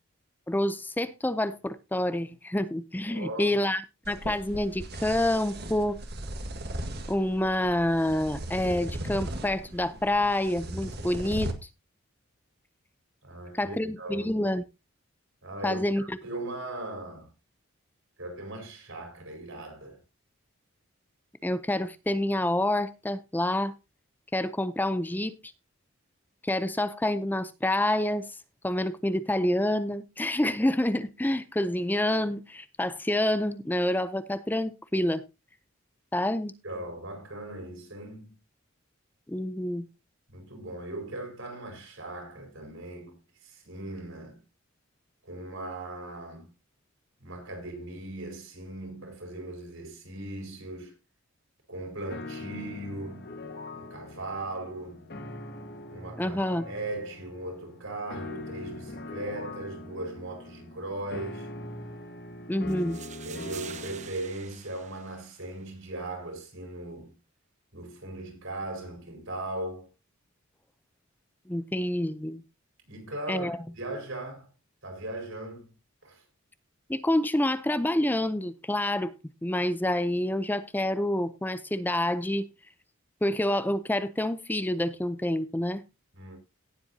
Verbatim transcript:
Roseto Valfortore. E lá uma casinha de campo, uma é, de campo perto da praia, muito bonito. Ah, que Ficar legal. tranquila, Ah, eu fazer quero minha. ter uma, quero ter uma chácara irada. Eu quero ter minha horta lá, quero comprar um Jeep, quero só ficar indo nas praias, comendo comida italiana, cozinhando, passeando. Na Europa tá tranquila, sabe? Legal, bacana isso, hein? Uhum. Muito bom. Eu quero estar numa chácara também, com piscina, com uma, uma academia, assim, para fazer meus exercícios, com um plantio, um cavalo, uma Aham. caminhonete, um outro carro, três bicicletas, duas motos de cross, Uhum. entendeu? De preferência, uma nascente de água, assim, no, no fundo de casa, no quintal. Entendi. E, claro, É. viajar, tá viajando. E continuar trabalhando, claro, mas aí eu já quero com essa idade, porque eu, eu quero ter um filho daqui a um tempo, né? Hum.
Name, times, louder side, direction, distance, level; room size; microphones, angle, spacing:
voice 1, 0.5-3.8 4.1-6.0 7.1-11.5 13.5-14.6 15.6-16.2 21.4-23.7 24.3-25.3 26.4-28.4 28.6-35.2 36.1-36.5 39.3-39.9 56.2-56.7 62.5-63.0 71.5-72.4 73.3-73.6 76.9-79.1 79.4-82.5 83.2-85.8, left 1 dB, 10° left, 0.5 m, -27 dB
voice 2, 3.1-3.6 13.2-14.3 15.4-17.3 18.2-20.0 36.6-38.3 40.3-44.4 45.2-46.5 47.2-50.9 51.7-53.3 53.7-55.0 55.9-61.5 63.2-67.1 67.7-69.9 72.9-74.5 74.8-75.7 76.0-76.2 86.1-86.4, right 2 dB, 65° right, 4.6 m, -38 dB
sound 1, 4.0-11.5, right 1 dB, 50° right, 1.7 m, -38 dB
sound 2, 52.1-64.1, left 2 dB, 50° left, 1.5 m, -42 dB
sound 3, 62.7-65.7, right 8 dB, 35° right, 0.8 m, -46 dB
17.5 x 7.7 x 2.7 m
head